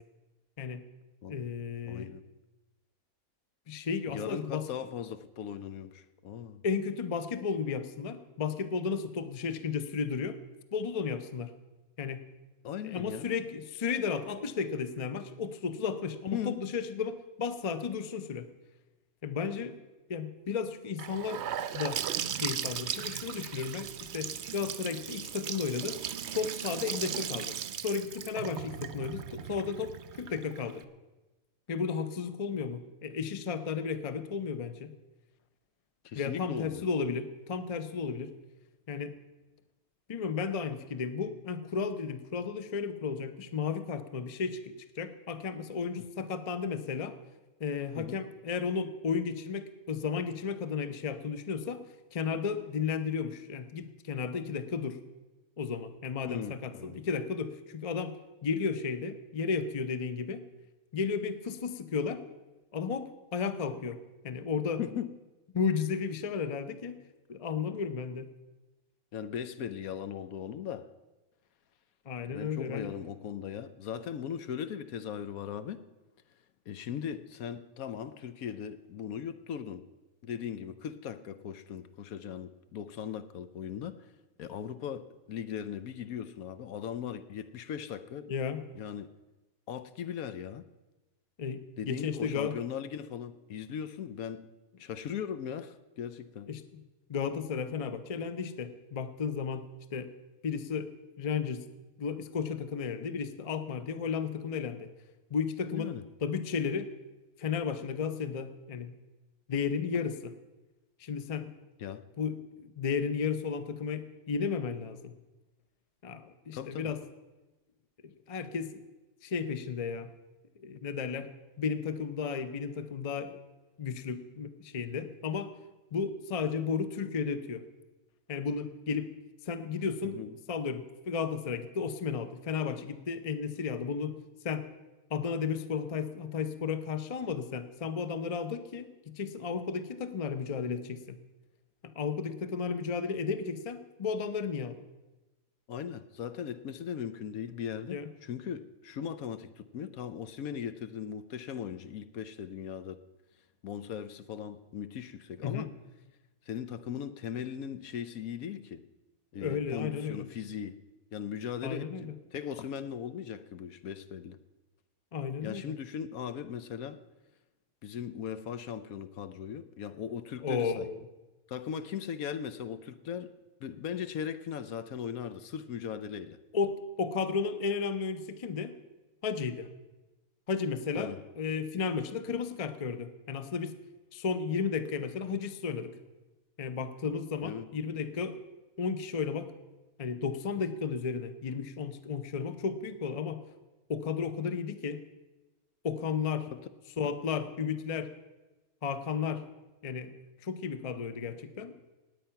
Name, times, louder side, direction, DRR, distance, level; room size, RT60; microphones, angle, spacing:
voice 1, 1.3-2.1 3.7-4.9 6.6-10.4 10.7-11.5 12.0-12.2 12.8-18.5 19.2-19.8 20.1-26.0 26.3-30.8 31.7-34.9 36.1-38.3 38.9-39.2 40.1-47.2 47.6-51.8 52.1-55.0 55.6-60.4 60.9-62.2 62.7-64.8 65.5-67.0 67.3-68.3 72.1-72.9 88.3-88.7 91.4-92.6 96.5-96.6 97.1-100.1 100.4-101.6 102.0-104.9 105.3-105.9 106.2-106.9 107.4-108.9 109.5-110.3 111.0-111.5 112.2-115.1 116.0-117.0 118.0-118.8 119.2-120.1 120.6-121.3 121.6-123.4 123.8-125.5 125.9-127.7 128.3-129.1 129.5-134.7 135.1-141.2 141.8-144.8 147.9-148.1 155.4-155.7 159.4-160.3 161.6-162.1 165.1-165.7 170.4-171.0 176.5-178.7 179.2-179.7 180.5-183.8 184.1-186.0 186.6-188.4 188.8-189.5 190.0-193.4 193.9-195.0 195.8-196.5 197.0-198.1 198.8-199.5 199.8-200.1 200.4-201.7, left 5 dB, 35° left, 11 dB, 0.6 m, -33 dB
voice 2, 1.9-2.2 4.1-6.6 12.6-13.3 16.3-16.6 36.0-36.9 48.0-48.2 56.2-57.0 64.8-65.1 69.1-70.9 72.3-75.8 76.7-79.8 80.2-84.0 84.4-88.3 88.7-89.1 89.7-90.6 91.8-94.5 94.8-96.5 105.7-106.0 111.8-112.0 116.5-116.9 130.0-130.3 145.7-153.0 153.6-155.7 156.5-158.8 159.3-160.8 161.1-164.4 165.4-167.0 167.8-170.9 171.5-173.3 173.6-176.4 180.9-181.2 187.4-187.7 196.5-196.7, left 8 dB, 75° left, 12 dB, 1.1 m, -38 dB
Gurgling / Sink (filling or washing) / Bathtub (filling or washing), 21.0-30.8, right 9 dB, 60° right, 0.8 m, -37 dB
18.5 x 8.6 x 5.7 m, 1.1 s
omnidirectional pair, 1.5 m